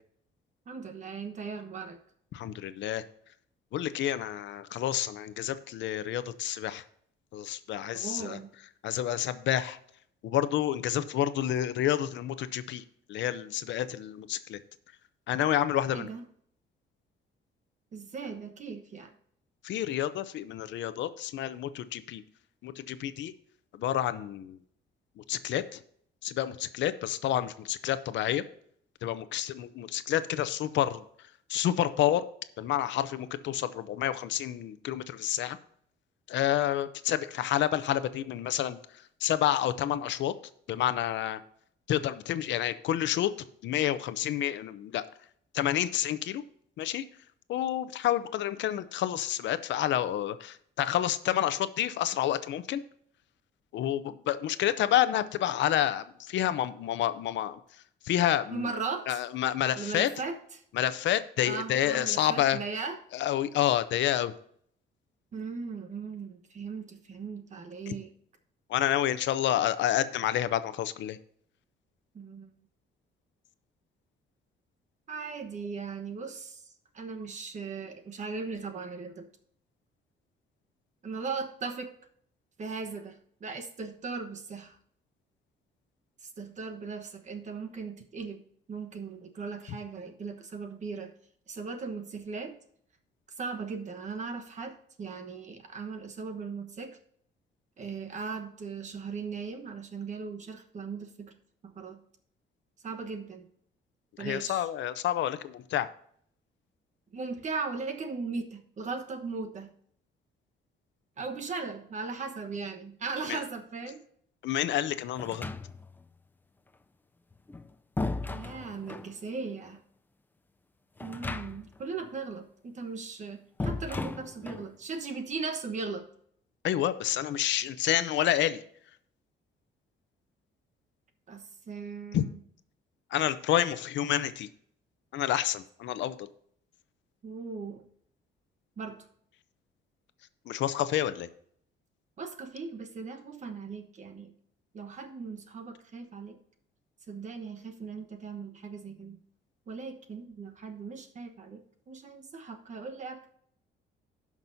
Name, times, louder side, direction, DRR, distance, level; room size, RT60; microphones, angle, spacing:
voice 1, 0.7-2.0 7.9-8.5 15.9-16.2 17.9-19.1 58.5-59.2 59.8-60.4 61.4-63.0 65.3-68.1 72.1-72.5 75.1-79.3 81.0-81.9 82.6-84.8 86.2-91.1 91.5-92.6 93.4-97.0 97.8-101.3 101.6-102.0 102.8-103.5 104.2-104.7 107.1-109.7 111.2-114.0 118.3-119.8 121.0-126.1 131.3-132.3 137.2-137.9 138.8-139.0 142.2-144.3 144.7-146.4 147.1-149.2 149.7-151.6 151.9-153.3, right 4 dB, 40° right, 6 dB, 1.2 m, -38 dB
voice 2, 2.3-3.1 3.7-6.8 7.3-8.4 8.8-9.8 10.2-12.8 13.1-14.6 15.3-16.1 19.6-22.2 22.6-23.3 23.7-24.6 25.2-25.8 26.2-28.4 29.0-31.0 31.5-32.2 32.6-35.6 36.3-40.3 40.7-41.4 41.9-43.3 43.6-45.0 45.5-46.4 46.8-47.0 47.5-52.8 53.7-57.6 58.0-58.7 59.1-60.1 60.7-62.6 63.1-64.3 67.9-68.0 68.7-71.2 104.2-105.9 113.3-113.4 114.4-115.5 126.6-128.6 132.1-132.2 133.1-134.5 135.1-136.3 140.5-141.3, left 12 dB, 70° left, 13 dB, 0.6 m, -29 dB
sound 1, 115.2-116.0 117.3-119.1 121.0-121.8 122.1-122.2 123.6-124.7, left 3 dB, 10° left, 0.4 m, -36 dB
16.5 x 6.0 x 2.7 m, 0.66 s
cardioid pair, 150°, 19 cm